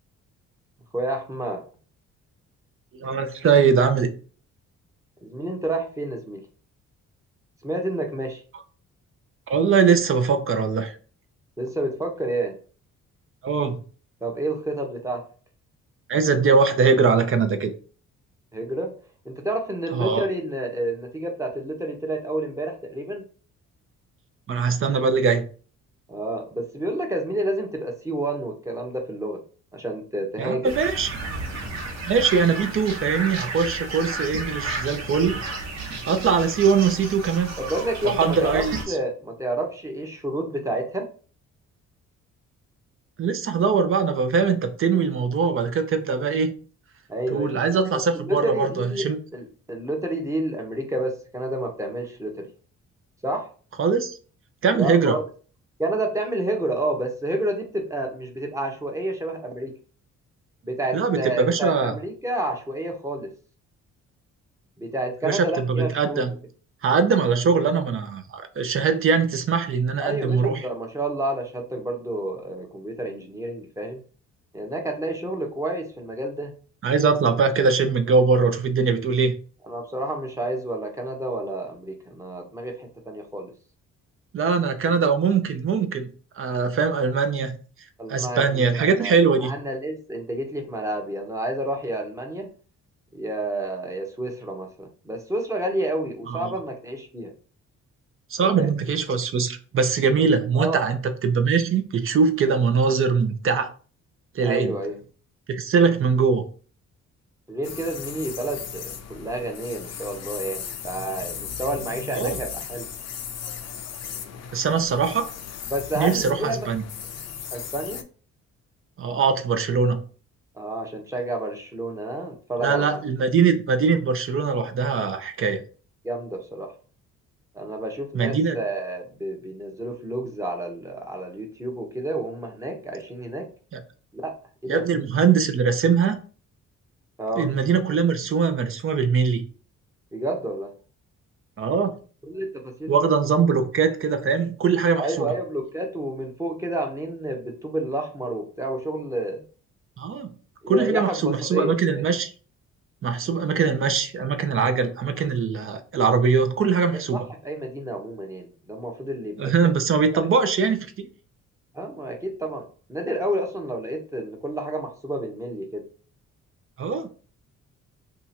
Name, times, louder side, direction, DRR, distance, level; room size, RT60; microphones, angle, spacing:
voice 1, 0.9-1.6 5.2-6.4 7.6-8.4 11.6-12.6 14.2-15.2 18.5-19.0 19.2-23.2 26.1-29.4 29.7-30.7 37.6-41.1 47.1-47.5 47.9-52.5 53.2-53.5 54.7-55.2 55.8-59.7 60.6-63.3 64.8-66.2 70.0-74.0 74.5-76.5 79.6-83.5 88.0-92.5 93.1-97.3 98.6-98.7 100.5-100.9 104.4-105.0 107.5-112.9 115.7-116.7 117.5-118.0 120.6-123.3 126.0-126.7 127.5-133.5 134.1-134.3 134.6-134.8 137.2-137.5 140.1-140.7 142.2-142.9 145.0-149.4 150.6-152.1 157.1-159.5 160.1-160.2 161.7-165.8, right 1 dB, 10° right, 3 dB, 0.9 m, -29 dB
voice 2, 3.0-4.1 9.5-11.0 13.4-13.8 16.1-17.7 19.9-20.2 24.5-25.4 30.4-31.1 32.0-35.3 36.1-37.5 38.0-39.0 43.2-46.5 47.3-49.2 53.8-54.2 54.6-55.2 60.9-61.9 65.2-66.3 66.8-70.6 76.8-79.3 84.3-86.1 86.4-87.6 88.1-89.5 96.3-96.5 98.3-103.7 104.3-104.7 105.5-106.4 112.1-112.4 114.5-115.3 116.0-116.8 119.0-120.0 122.6-125.6 128.1-128.6 133.7-133.8 134.7-136.2 137.4-139.4 141.6-141.9 142.9-145.3 150.0-150.3 150.7-152.3 153.0-157.3 159.4-161.1 166.8-167.1, right 5 dB, 45° right, 8 dB, 0.6 m, -21 dB
sound 1, 30.6-38.8, right 3 dB, 60° right, 1.1 m, -33 dB
sound 2, 107.6-118.0, left 8 dB, 60° left, 0.6 m, -36 dB
2.8 x 2.4 x 4.2 m, 0.39 s
cardioid pair, 90°, 30 cm